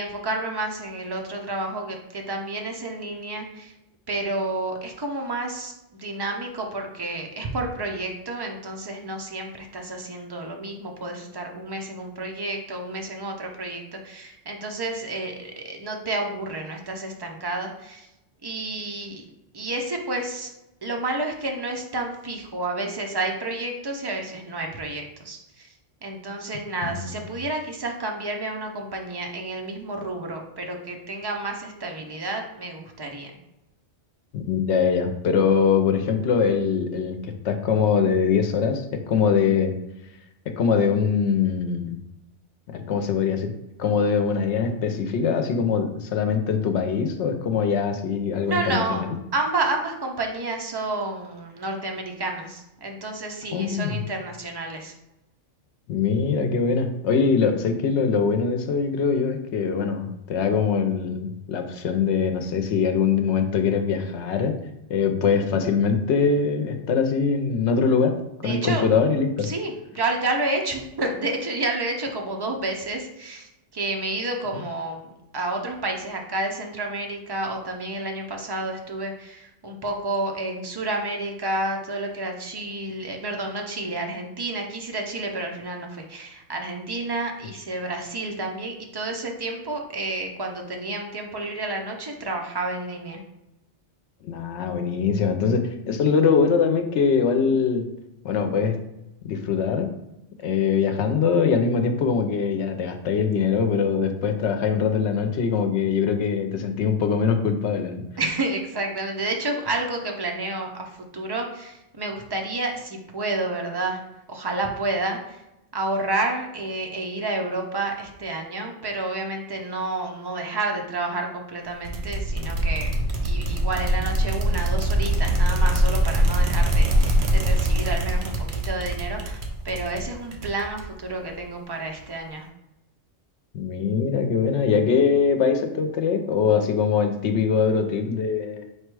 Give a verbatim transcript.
enfocarme más en el otro trabajo que, que también es en línea, pero es como más dinámico porque es por proyecto, entonces no siempre estás haciendo lo mismo, puedes estar un mes en un proyecto, un mes en otro proyecto, entonces eh, no te aburre, no estás estancado. Y, y ese pues, lo malo es que no es tan fijo, a veces hay proyectos y a veces no hay proyectos. Entonces, nada, si se pudiera quizás cambiarme a una compañía en el mismo rubro, pero que tenga más estabilidad, me gustaría. Ya, ya, ya. Pero, por ejemplo, el, el que estás como de diez horas, es como de, es como de un, ¿cómo se podría decir? Como de una área específica, así como solamente en tu país, o es como ya así algo No, no, internacional. ambas, ambas compañías son norteamericanas, entonces sí, son Oh, internacionales. mira, qué buena. Oye, y lo, ¿sabes qué? Lo, lo bueno de eso, yo creo yo, es que, bueno, te da como el- la opción de, no sé, si algún momento quieres viajar, eh, puedes fácilmente estar así en otro lugar con De el hecho, computador y listo. sí, ya, ya lo he hecho. De hecho, ya lo he hecho como dos veces, que me he ido como a otros países acá de Centroamérica o también el año pasado estuve un poco en Suramérica, todo lo que era Chile, eh, perdón, no Chile, Argentina, quise ir a Chile pero al final no fui. Argentina, hice Brasil también y todo ese tiempo, eh, cuando tenía un tiempo libre a la noche, trabajaba en línea. Nah, buenísimo. Entonces, eso es lo bueno también que igual, bueno, puedes disfrutar eh, viajando y al mismo tiempo como que ya te gastáis el dinero, pero después trabajáis un rato en la noche y como que yo creo que te sentís un poco menos culpable, ¿no? Exactamente. De hecho, algo que planeo a futuro, me gustaría, si puedo, ¿verdad? Ojalá pueda, ahorrar eh, e ir a Europa este año, pero obviamente no, no dejar de trabajar completamente, sino que i- igual en la noche una, dos horitas nada más, solo para no dejar de, de percibir al menos un poquito de dinero. Pero ese es un plan a futuro que tengo para este año. Mira, qué buena. ¿Y a qué países te gustaría ir? O así como el típico Eurotrip de...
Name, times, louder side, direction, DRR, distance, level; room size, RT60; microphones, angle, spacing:
voice 1, 0.0-3.7 4.1-18.1 18.4-20.5 20.8-25.7 26.0-33.3 48.4-49.0 49.3-54.9 68.4-68.9 69.4-75.1 75.3-93.2 108.2-114.0 114.3-115.4 115.7-122.9 123.2-132.5, right 2 dB, 40° right, 2 dB, 0.3 m, -30 dB
voice 2, 26.8-27.2 34.3-37.2 37.4-39.7 40.5-42.0 42.7-43.5 43.8-49.2 53.5-54.0 55.9-64.6 64.9-68.2 68.4-69.5 94.2-97.9 98.2-98.8 99.2-99.9 100.4-108.0 133.5-138.7, left 6 dB, 75° left, 6 dB, 0.9 m, -22 dB
sound 1, 121.8-131.1, right 1 dB, 55° right, 0.7 m, -22 dB
4.8 x 2.2 x 4.6 m, 0.90 s
omnidirectional pair, 1.2 m